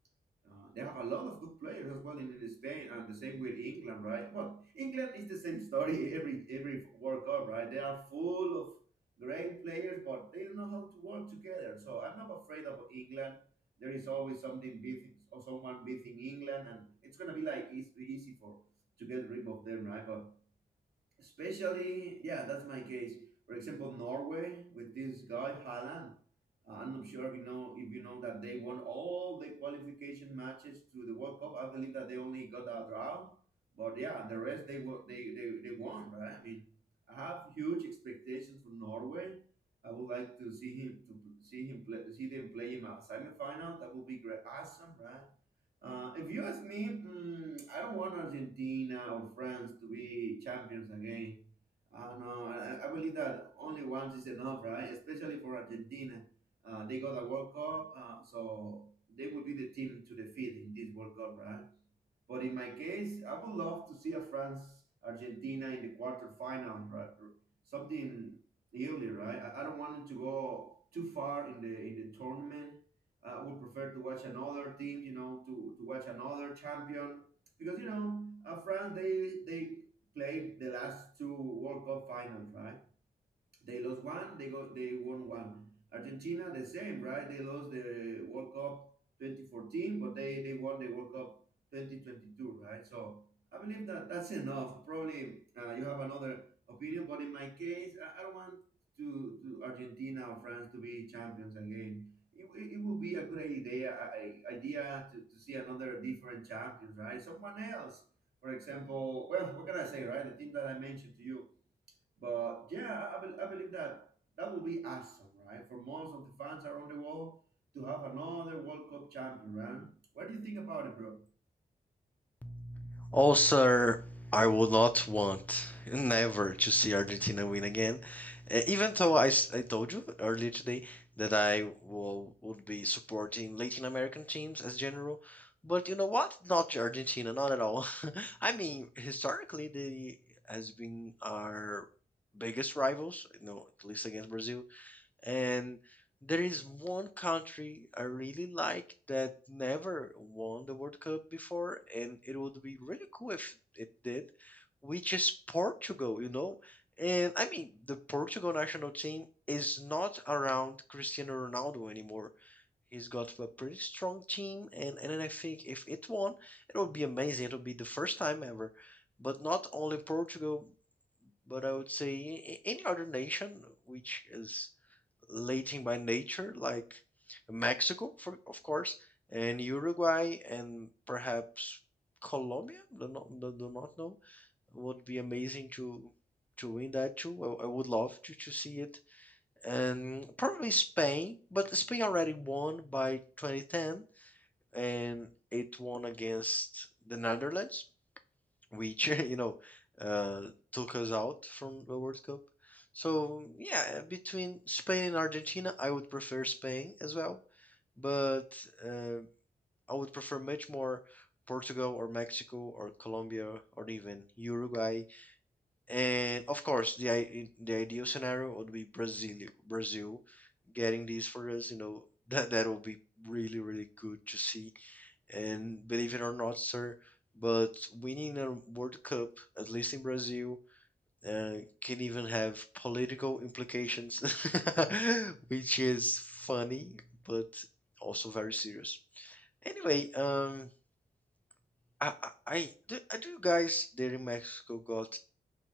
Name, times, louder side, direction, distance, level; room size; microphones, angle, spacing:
voice 1, 0.4-8.8 9.2-13.4 13.8-18.6 19.0-20.4 21.2-26.2 26.6-33.4 33.7-36.6 37.1-39.4 39.8-45.3 45.8-51.4 51.9-56.3 56.6-61.7 62.3-67.3 67.7-68.4 68.7-72.8 73.2-77.3 77.6-79.9 80.1-82.9 83.6-88.9 89.2-91.4 91.7-93.2 93.5-98.6 99.0-108.0 108.4-111.5 112.2-114.1 114.4-117.4 117.7-121.3, right 4 dB, 80° right, 1.0 m, -41 dB
voice 2, 122.4-140.1 140.5-141.9 142.3-148.8 149.1-162.6 162.9-170.7 171.5-174.7 175.3-177.0 177.3-181.8 182.2-184.5 184.7-186.1 186.6-189.4 189.6-194.3 194.7-197.8 198.7-202.4 202.6-209.3 209.9-215.3 215.9-220.5 220.7-222.0 222.3-226.9 227.4-230.6 231.2-237.7 238.0-240.7 242.0-245.2, equal, 10° left, 0.3 m, -35 dB
3.8 x 2.1 x 2.8 m
cardioid pair, 70°, 16 cm